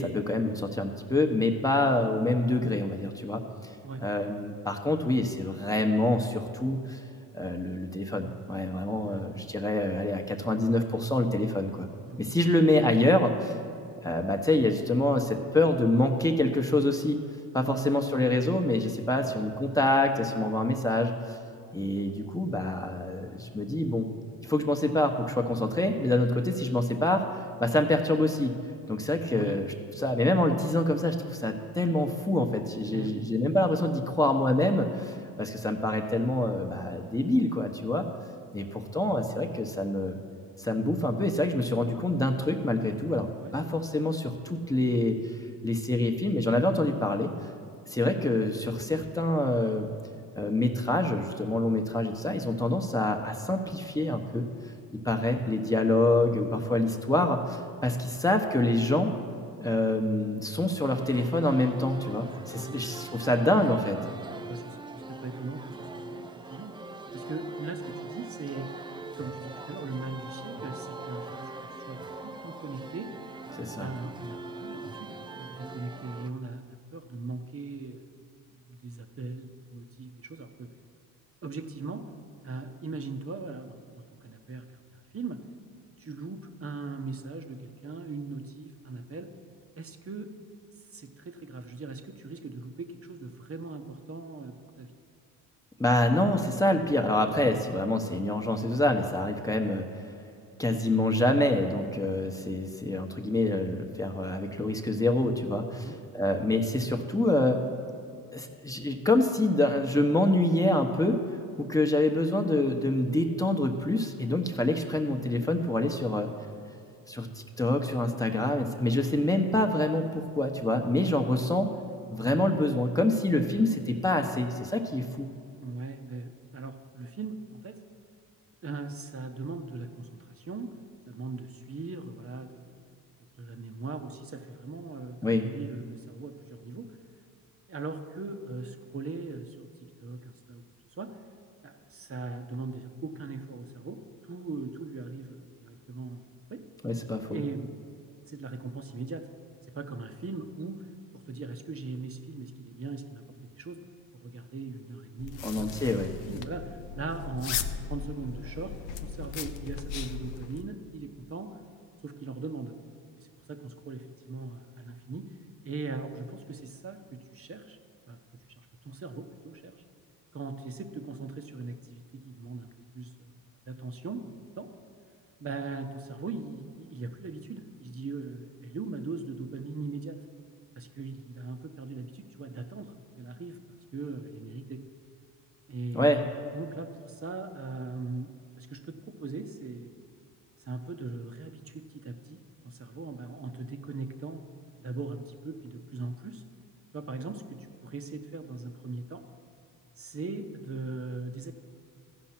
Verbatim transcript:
Ça peut quand même me sortir un petit peu, mais pas au même degré, on va dire, tu vois? Ouais. Hem, par contre, oui, c'est vraiment surtout, heu, le le téléphone. Ouais, vraiment, heu, je dirais, heu, allez, à quatre-vingt-dix-neuf le téléphone, quoi. Mais si je le mets ailleurs, heu, bah, tu sais, il y a justement cette peur de manquer quelque chose aussi. Pas forcément sur les réseaux, mais je sais pas, si on me contacte, si on m'envoie un message et du coup, bah, je me dis: «Bon, il faut que je m'en sépare pour que je sois concentré», mais d'un autre côté, si je m'en sépare, bah, ça me perturbe aussi. Donc c'est vrai que Oui. je trouve ça mais même en le disant comme ça, je trouve ça tellement fou, en fait. J'ai j'ai j'ai même pas l'impression d'y croire moi-même parce que ça me paraît tellement, heu, bah, débile, quoi, tu vois? Et pourtant, heu, c'est vrai que ça me ça me bouffe un peu et c'est vrai que je me suis rendu compte d'un truc malgré tout, alors Ouais. pas forcément sur toutes les les séries et films, mais j'en avais entendu parler. C'est vrai que sur certains, heu heu, métrages, justement longs métrages et tout ça, ils ont tendance à à simplifier un peu, il paraît, les dialogues ou parfois l'histoire, parce qu'ils savent que les gens, hem, sont sur leur téléphone en même temps, tu vois? C'est c je trouve ça dingue, en fait. Ouais, ce ce serait pas étonnant que ce soit ça effectivement. Parce que là, ce que tu dis, c'est comme tu dis tout à l'heure, le mal du siècle, c'est que tu sois tout le temps connecté. C'est Heu, ça. on a on a l'habitude d'être connecté et on a la peur de manquer, heu, des appels, des notifs, des choses alors que objectivement, heu, imagine-toi, voilà, dans dans ton canapé à regarder un film, tu loupes un message de quelqu'un, une notif, un appel. Est-ce que c'est très, très grave? Je veux dire, est-ce que tu risques de louper quelque chose de vraiment important, heu, pour ta vie? Bah, non, c'est ça le pire. Alors après, si vraiment c'est une urgence et tout ça, mais ça arrive quand même, heu, quasiment jamais donc heu, c'est c'est entre guillemets, heu, faire, heu, avec le risque zéro, tu vois? Mmh. Heu, mais c'est surtout, heu, c j'ai comme si d'un je m'ennuyais un peu ou que j'avais besoin de de me détendre plus et donc il fallait que je prenne mon téléphone pour aller sur, heu, sur TikTok, sur Instagram et c mais je sais même pas vraiment pourquoi, tu vois? Mais j'en ressens vraiment le besoin, comme si le film, c'était pas assez. C'est ça qui est fou. Ouais, beh, alors le film, en fait, heu, ça demande de la concentration, ça demande de suivre, voilà, de de la mémoire aussi, ça fait vraiment, heu, Oui. travailler le le cerveau à plusieurs niveaux. Alors que, heu, scroller, heu, sur TikTok, Insta ou quoi que ce soit, bah, ça demande déjà aucun effort au cerveau. Tout, heu, tout lui arrive, heu, directement entré Ouais, c'est pas faux. et c'est de la récompense immédiate. C'est pas comme un film où, pour te dire: «Est-ce que j'ai aimé ce film? Est-ce qu'il est bien? Est-ce qu'il m'a apporté des choses?» faut regarder une heure et demie, En deux heures entier, ouais. et voilà. Là, en trente secondes de short, ton cerveau, il a sa dose de dopamine, il est content, sauf qu'il en redemande. Et c'est pour ça qu'on scrolle effectivement à à l'infini et alors je pense que c'est ça que tu cherches, enfin que tu cherches, que ton cerveau plutôt cherche, quand tu essaies de te concentrer sur une activité qui demande un peu plus, heu, d'attention, de temps, ben, ton cerveau il il il a plus l'habitude. Il se dit: «Heu, elle est où ma dose de dopamine immédiate?» parce qu'il a un peu perdu l'habitude, tu vois, d'attendre qu'elle arrive parce que, heu, elle est méritée et Ouais. donc là, pour ça, hem, ce que je peux te proposer, c'est c'est un peu de le réhabituer petit à petit, ton cerveau, en, bah, en te déconnectant d'abord un petit peu, puis de plus en plus. Tu vois, par exemple, ce que tu pourrais essayer de faire dans un premier temps, c'est de désactiver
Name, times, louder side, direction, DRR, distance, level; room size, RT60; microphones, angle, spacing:
voice 1, 0.0-3.7 4.0-7.0 7.3-11.9 12.2-13.6 14.0-17.2 17.5-21.4 21.7-24.1 24.4-27.2 27.6-28.5 28.9-29.7 30.0-38.1 38.5-40.2 40.6-45.4 45.6-47.3 47.9-49.9 50.4-54.5 55.0-59.1 59.6-64.0 73.5-73.9 95.8-99.8 100.6-107.6 108.3-111.2 111.6-116.3 117.1-121.7 122.1-125.3 135.2-135.5 146.8-147.4 155.4-156.1 185.9-186.2, left 1 dB, 5° left, 3 dB, 1.1 m, -26 dB
voice 2, 17.6-18.1 29.3-29.6 32.8-33.3 43.4-43.7 56.4-56.7 62.2-62.3 62.7-62.9 64.5-66.7 67.1-68.7 69.2-71.4 71.9-73.1 73.8-78.1 78.5-80.7 81.4-82.0 82.4-85.4 86.0-89.3 89.8-90.3 90.9-94.9 105.7-106.0 125.6-127.8 128.6-130.7 131.1-132.9 133.4-136.9 137.7-140.6 141.0-141.1 141.6-146.6 147.3-147.7 148.3-149.3 149.7-150.8 151.1-153.2 153.5-153.8 154.2-155.7 156.3-158.7 159.0-161.5 162.0-162.7 163.2-165.3 165.6-167.8 168.1-168.2 168.8-169.7 170.3-173.3 173.7-174.7 175.4-180.2 180.8-183.6 183.9-184.8 185.7-186.2 186.5-189.9 190.6-194.5 194.7-196.4 196.9-199.2 200.0-201.5, right 3 dB, 30° right, 7 dB, 1.0 m, -39 dB
sound 1, 60.9-76.3, right 3 dB, 10° right, 0.4 m, -41 dB
sound 2, 155.2-160.6, left 7 dB, 70° left, 0.7 m, -37 dB
14.5 x 5.3 x 5.9 m, 2.6 s
supercardioid pair, 65°, 46 cm